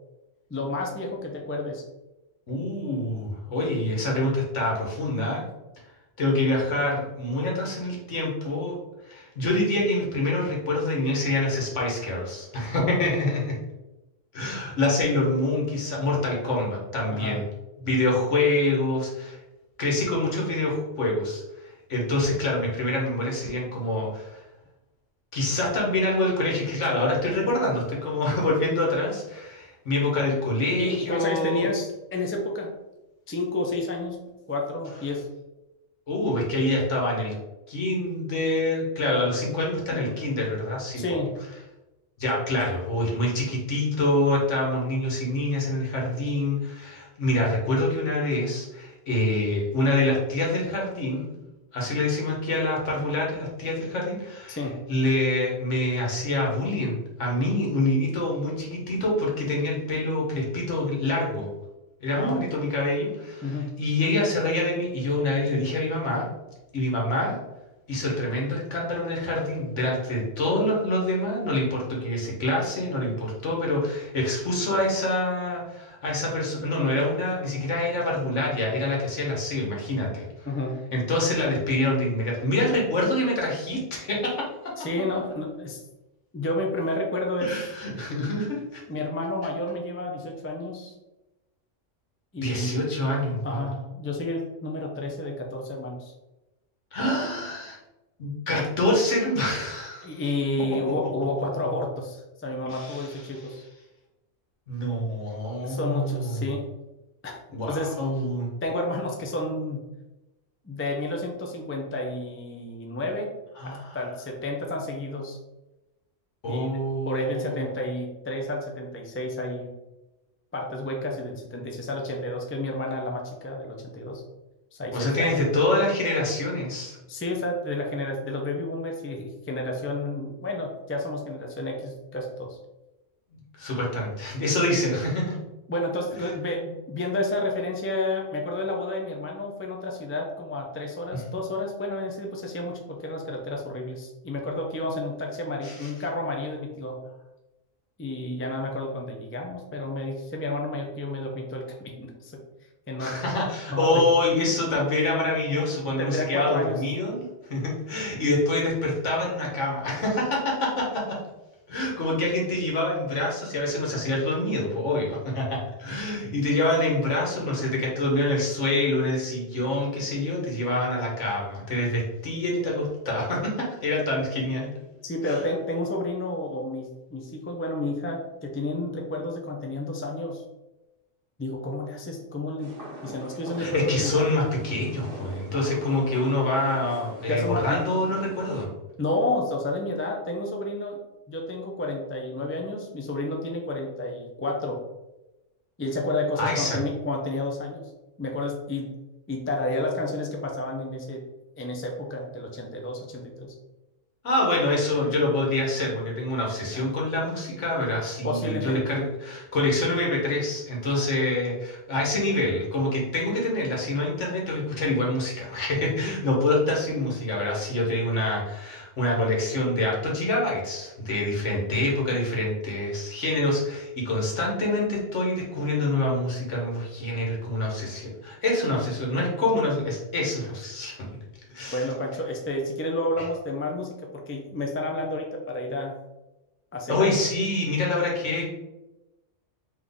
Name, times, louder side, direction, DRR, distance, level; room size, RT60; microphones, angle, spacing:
voice 1, 0.5-1.8 17.1-17.4 30.8-32.8 33.3-34.2 34.5-35.3 39.9-40.1 41.0-41.3 54.5-54.8 62.1-62.4 63.4-63.7 80.5-80.8 84.8-85.8 86.3-87.7 88.9-90.9 92.3-92.9 93.4-96.1 100.0-103.6 105.6-106.7 107.2-108.0 108.6-109.8 110.6-113.3 113.6-115.4 116.5-116.8 117.1-119.7 120.5-124.2 124.8-125.3 127.1-132.6 135.7-147.0 148.0-152.3 152.9-153.1 153.7-154.0 156.0-156.8 175.0-180.4 181.4-182.7 183.0-184.1 187.3-187.8 189.0-191.0 191.3-194.8 195.8-197.9 198.2-198.9 199.3-201.2 201.6-203.5 206.7-206.8 208.2-208.8 231.7-235.9 236.7-237.1, left 2 dB, 20° left, 1 dB, 0.3 m, -30 dB
voice 2, 2.5-5.5 6.2-8.8 9.1-13.5 14.3-17.4 17.8-19.4 19.8-24.4 25.3-31.7 36.1-37.3 37.7-41.0 42.2-51.3 51.7-61.5 62.0-66.3 66.7-67.4 67.9-80.3 80.9-84.7 87.4-88.8 92.4-93.6 96.9-97.8 98.2-100.1 100.7-101.1 102.7-103.2 104.7-106.4 107.5-108.5 113.6-113.9 116.4-117.6 124.9-127.0 133.6-135.4 141.3-141.4 145.6-145.9 153.0-161.2 161.7-174.7 175.2-175.4 183.6-188.7 196.4-196.8 204.2-231.1 231.5-231.9 233.2-233.3 236.9-238.4, left 2 dB, 70° left, -2 dB, 1.5 m, -26 dB
sound 1, 182.6-188.6, right 1 dB, 50° right, 1.0 m, -42 dB
4.0 x 3.2 x 3.5 m, 0.99 s
omnidirectional pair, 1.3 m